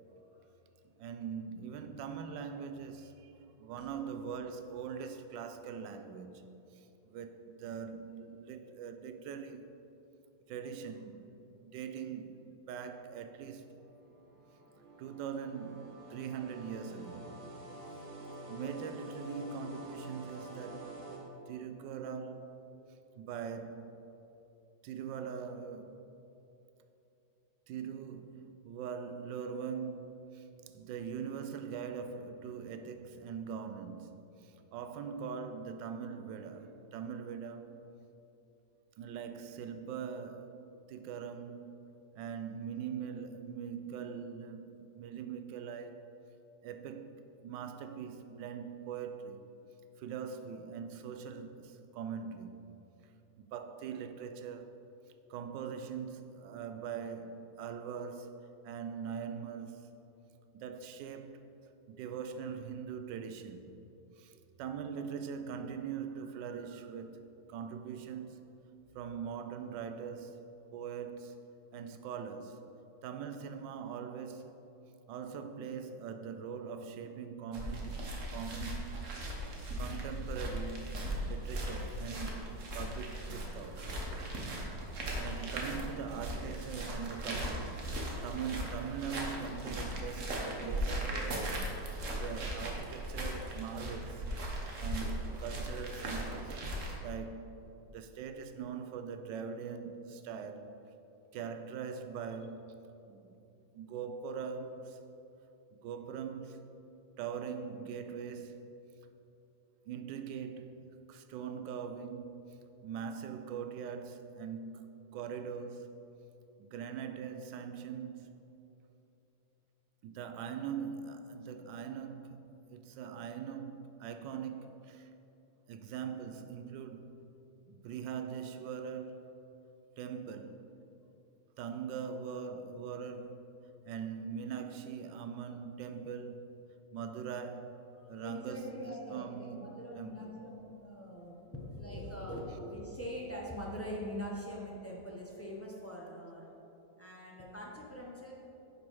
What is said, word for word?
And even Tamil language is one of the world's oldest classical language, with the lit- uh, literary tradition dating back at least two thousand three hundred years ago. Major literary contributions is the Tirukural by Tiruvala, Tiruvalurvam, the Universal Guide of, to Ethics and Governance, often called the Tamil Veda. Tamil Veda, like Silpa Tikaram and Minimical Milimikalai, epic masterpiece blend poetry, philosophy, and social commentary. Bhakti literature, compositions uh, by Alvars and Nayanmars that shaped devotional Hindu tradition. Tamil literature continues to flourish with contributions from modern writers, poets, and scholars. Tamil cinema always also plays uh, the role of shaping common, common contemporary literature and public discourse. And coming to the architecture and Tamil, Tamil, Tamil Nadu is a place where architecture marvels and cultural symbols. Like the state is known for the Dravidian style, characterized by gopurams, gopurams, towering gateways, intricate stone carving, massive courtyards and corridors, granite sanctions. The Ainok, the Ainok, it's a Ainok, iconic examples include Brihadeshwarar Temple, Tangavarar, and Meenakshi Amman Temple, Madurai, Rangaswamy Temple. Rangaswaram, uh, like uh, we say it as Madurai Meenakshi Amman temple is famous for, uh, and Kanchipuram sir.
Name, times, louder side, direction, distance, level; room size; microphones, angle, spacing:
voice 1, 0.0-0.5 3.8-3.9 138.0-146.5 147.0-148.3, equal, 10° left, 0.7 m, -43 dB
voice 2, 1.0-3.3 3.6-9.7 10.5-11.3 11.6-13.8 15.0-17.5 18.5-21.0 21.5-22.6 23.2-24.0 24.8-26.0 27.7-37.8 39.0-40.6 40.9-41.8 42.2-46.0 46.6-49.5 50.0-52.6 53.4-54.9 55.3-59.9 60.5-61.5 61.9-63.8 64.2-68.5 68.9-71.5 71.7-72.6 73.0-74.6 75.1-79.0 79.8-83.9 85.2-91.6 92.1-94.3 94.8-96.6 97.0-97.5 97.9-100.7 101.3-102.8 103.1-103.3 103.7-105.0 105.7-106.7 107.2-108.7 109.9-112.4 112.8-116.0 116.6-118.4 120.0-125.1 125.7-127.2 127.7-129.4 130.0-130.6 131.6-136.6 136.9-140.4, right 7 dB, 90° right, 1.3 m, -42 dB
sound 1, 13.3-21.2, right 1 dB, 65° right, 1.8 m, -48 dB
sound 2, 77.5-96.9, right 1 dB, 50° right, 1.4 m, -38 dB
10.5 x 5.4 x 4.6 m
omnidirectional pair, 1.9 m